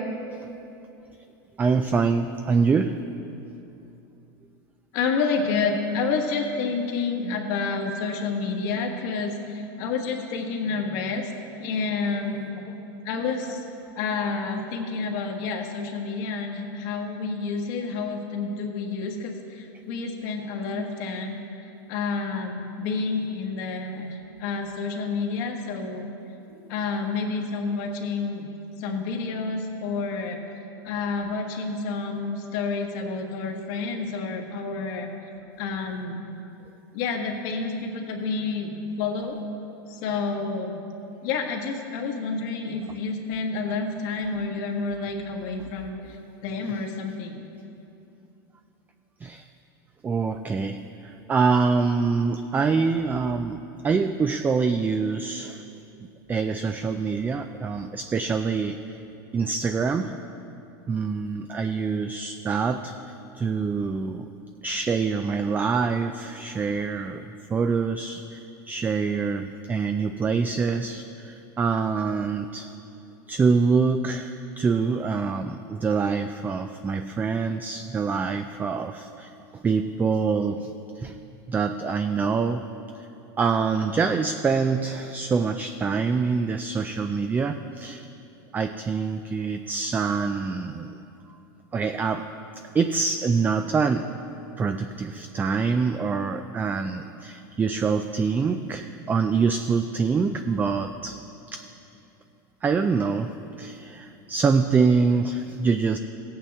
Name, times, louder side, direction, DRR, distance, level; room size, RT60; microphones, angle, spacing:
voice 1, 1.6-3.0 49.2-49.5 50.0-53.6 53.8-55.6 56.3-59.0 59.3-60.2 60.9-63.0 63.3-64.3 64.6-67.3 67.5-68.4 68.7-72.7 73.3-80.7 81.0-81.2 81.5-82.6 83.4-88.1 88.5-91.0 91.7-92.2 92.7-94.1 94.6-101.2 101.5-101.7 102.6-106.0, right 5 dB, 15° right, 7 dB, 0.3 m, -25 dB
voice 2, 4.9-11.3 11.6-12.7 13.0-13.6 14.0-21.4 21.9-26.1 26.7-28.5 28.8-30.4 30.8-35.1 35.6-36.2 36.9-39.4 39.9-40.8 41.2-45.9 46.4-47.4, left 4 dB, 60° left, 2 dB, 1.5 m, -29 dB
16.0 x 8.6 x 3.5 m, 2.8 s
supercardioid pair, 125°, 12 cm